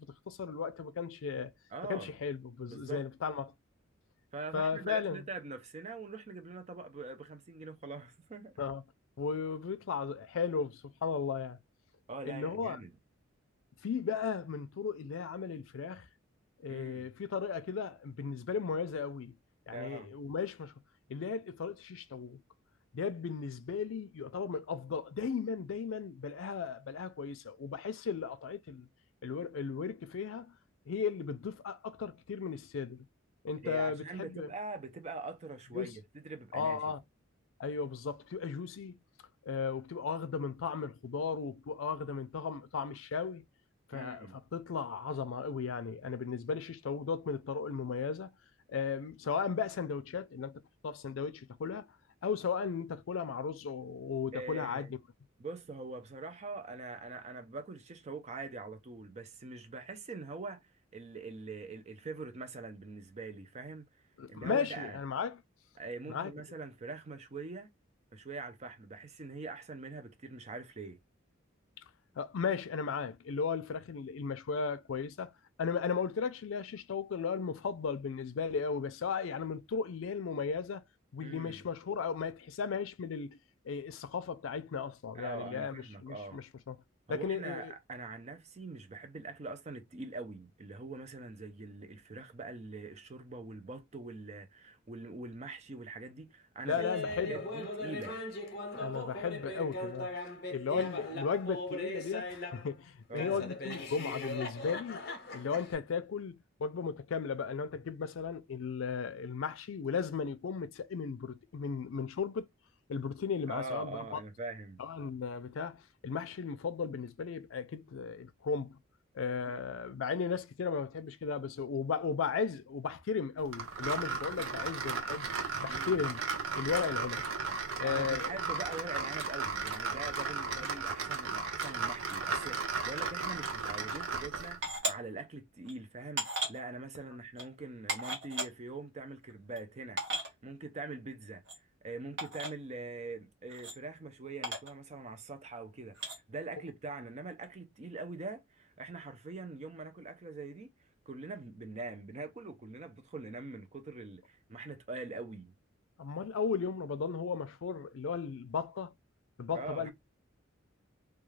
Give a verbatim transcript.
بتختصر الوقت ما كانش ما كانش اه حلو بز- زي بالظبط. بتاع المطعم. فاحنا بقيت ففعلا نتعب نفسنا ونروح نجيب لنا طبق ب خمسين جنيه وخلاص. اه وبيطلع حلو سبحان الله يعني. اه لا اللي لا هو جامد. في بقى من طرق اللي هي عمل الفراخ، آه، امم. في طريقه كده بالنسبه لي مميزه قوي اه. يعني وماشي مش اللي هي طريقه الشيش طاووق. ده بالنسبه لي يعتبر من افضل، دايما دايما بلاقيها بلاقيها كويسه، وبحس ان قطعيه ال- الور- الورك فيها هي اللي بتضيف أ- اكتر كتير من الصدر. هي انت عشان بتحب بتبقى بتبقى قطرة شوية، جوس؟ الصدر بيبقى اه ناشف. اه ايوه بالظبط، بتبقى جوسي، آه وبتبقى واخده من طعم الخضار، وبتبقى واخده من طعم طعم الشاوي. ف- امم. فبتطلع عظمه قوي يعني. انا بالنسبه لي شيش طاووق دوت من الطرق المميزه، آم، سواء بقى سندوتشات ان انت تحطها في سندوتش وتاكلها، او سواء ان انت تاكلها مع رز و- وتاكلها عادي. إيه بص، هو بصراحة أنا أنا أنا باكل الشيش طاووق عادي على طول، بس مش بحس إن هو ال ال ال الفيفوريت مثلا بالنسبة لي، فاهم؟ اللي هو ماشي انا لأ. معاك آه، ممكن معاك مثلا فراخ مشوية، مشوية على الفحم، بحس إن هي أحسن منها بكتير، مش عارف ليه. آه، ماشي انا معاك اللي هو الفراخ المشويه كويسه. انا انا ما قلتلكش اللي هي شيش طاووق اللي هو المفضل بالنسبه لي قوي، بس هو يعني من الطرق اللي هي المميزه واللي مش امم. مشهوره، او ما تحسها ما هيش من ال- إيه، الثقافه بتاعتنا اصلا يعني، اه اللي أنا هي مش فاهمك مش اه. مش مشهوره. هو لكن احنا، ال- انا عن نفسي مش بحب الاكل اصلا التقيل قوي، اللي هو مثلا زي ال- الفراخ بقى، ال- الشوربه والبط وال وال- والمحشي والحاجات دي. انا لا لا بحس الحاجات Che بحب، دي vuelvo dalle تقيله. mance quando انا poco ne بحب قوي bevi كمان otra اللي هو gambettina ال- la الوجبه التقيله pobrezza ديت. e la هي اه. casa وجبه يوم depende. الجمعه بالنسبه لي، اللي هو انت هتاكل وجبه متكامله بقى، اللي هو انت تجيب مثلا ال- المحشي ولازما يكون متسقي من بروتين، من من شوربه البروتين اللي معاه، سواء اه بقى اه انا بط فاهم. سواء بتاع. المحشي المفضل بالنسبه لي يبقى اكيد الكرنب، آه، مع ان ناس كتيره ما بتحبش كده، بس وب- وبعز وبحترم قوي، اللي هو مش بقول لك بعز وبحب، بحترم الورق العنب. انا آه، بحب بقى ورق العنب قوي، يعني ده ده بالنسبه لي احسن احسن من المحشي. اصل بقول لك احنا مش متعودين في بيتنا على الاكل التقيل، فاهم؟ لا انا مثلا، احنا ممكن مامتي في يوم تعمل كريبات هنا، ممكن تعمل بيتزا، آه، ممكن تعمل آه، آه، فراخ مشويه نشويها مثلا على السطح او كده. ده الاكل بتاعنا، انما الاكل التقيل قوي ده احنا حرفيا يوم ما ناكل اكله زي دي كلنا بننام، بناكل وكلنا بندخل ننام من كتر ال- ما احنا تقال قوي. امال اول يوم رمضان هو مشهور اللي هو البطه، البطه اه. بقى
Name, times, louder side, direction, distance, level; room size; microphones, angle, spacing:
voice 1, 0.0-1.5 1.9-3.5 4.5-5.2 8.6-8.8 9.2-11.6 12.2-12.8 13.8-16.1 16.6-19.3 19.7-20.7 21.1-22.4 22.9-28.9 29.2-30.5 30.9-33.1 33.4-34.5 35.7-35.9 36.5-37.0 37.6-39.0 39.5-43.4 43.9-48.3 48.7-51.9 52.2-55.0 64.2-65.4 66.1-66.3 72.2-75.3 75.6-80.8 81.1-83.4 83.7-86.8 87.1-87.7 96.7-97.4 98.8-100.1 100.5-105.0 105.3-112.5 112.9-114.0 114.8-118.8 119.1-125.3 125.6-126.2 126.5-127.3 127.8-128.4 130.5-130.7 156.0-158.9 159.4-159.9, left 6 dB, 80° left, 0.4 m, -35 dB
voice 2, 1.7-2.1 2.7-3.0 4.3-8.5 12.1-12.9 16.7-17.1 19.7-20.1 33.6-36.9 43.9-44.4 54.3-54.9 55.4-63.8 64.3-65.0 65.8-67.7 68.1-71.0 81.2-81.6 85.1-86.4 87.1-96.8 97.2-98.2 100.7-100.9 103.1-103.5 113.5-114.8 119.5-119.6 125.7-126.0 127.6-141.4 141.8-150.7 151.1-155.5 159.5-159.9, right 3 dB, 35° right, 0.5 m, -43 dB
Laughter, 96.8-102.7 103.2-105.8, left 2 dB, 50° left, 0.7 m, -40 dB
sound 1, 123.5-134.6, right 5 dB, 80° right, 0.6 m, -35 dB
ceramic pot small clay jar lid open close, 134.6-134.9 135.7-135.8 136.2-136.6 137.4-137.5 137.9-138.5 139.3-139.4 139.6-139.7 140.0-140.3 141.5-141.6 142.2-142.5 143.5-143.7 144.4-144.7 146.0-146.2, right 1 dB, 60° right, 1.0 m, -35 dB
2.3 x 2.3 x 3.1 m
head